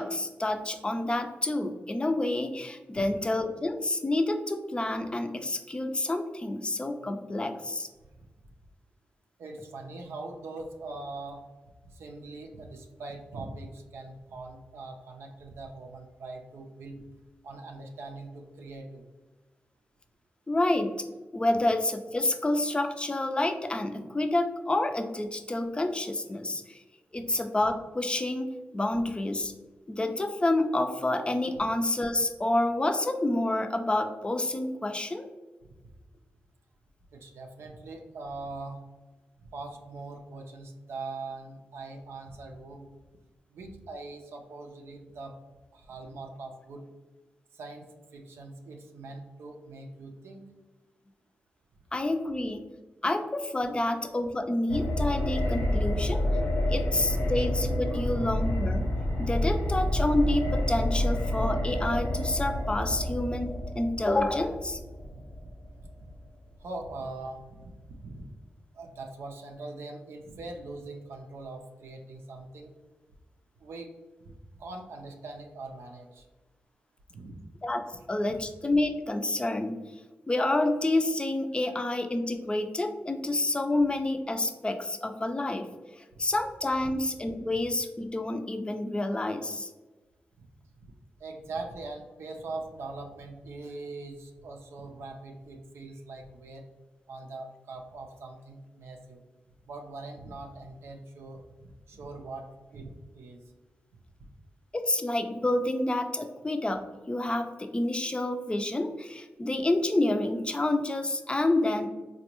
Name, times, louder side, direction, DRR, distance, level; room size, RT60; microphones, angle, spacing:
voice 1, 0.0-7.9 20.5-21.0 21.3-26.8 27.1-29.5 29.9-35.2 51.9-52.7 53.0-56.2 56.7-58.9 59.2-64.8 77.6-77.8 78.1-79.8 80.3-85.7 86.0-89.7 104.7-111.9, left 2 dB, 25° left, 6 dB, 0.4 m, -28 dB
voice 2, 9.4-11.4 11.8-17.1 17.4-19.0 35.6-35.8 37.1-38.8 39.4-42.9 43.5-45.3 45.7-46.8 47.5-50.5 57.9-58.1 65.0-65.5 66.6-67.7 68.0-68.3 68.7-72.7 73.6-73.9 74.3-76.3 77.1-77.3 78.3-78.4 81.6-81.8 86.1-86.2 86.8-87.0 90.4-90.5 90.8-90.9 91.2-96.7 97.1-99.2 99.6-102.5 102.7-103.4, right 3 dB, 85° right, 3 dB, 0.5 m, -42 dB
sound 1, 54.7-66.5 66.8-66.9, left 1 dB, 70° left, 0.7 m, -29 dB
3.9 x 2.2 x 2.9 m, 1.2 s
cardioid pair, 45°, 4 cm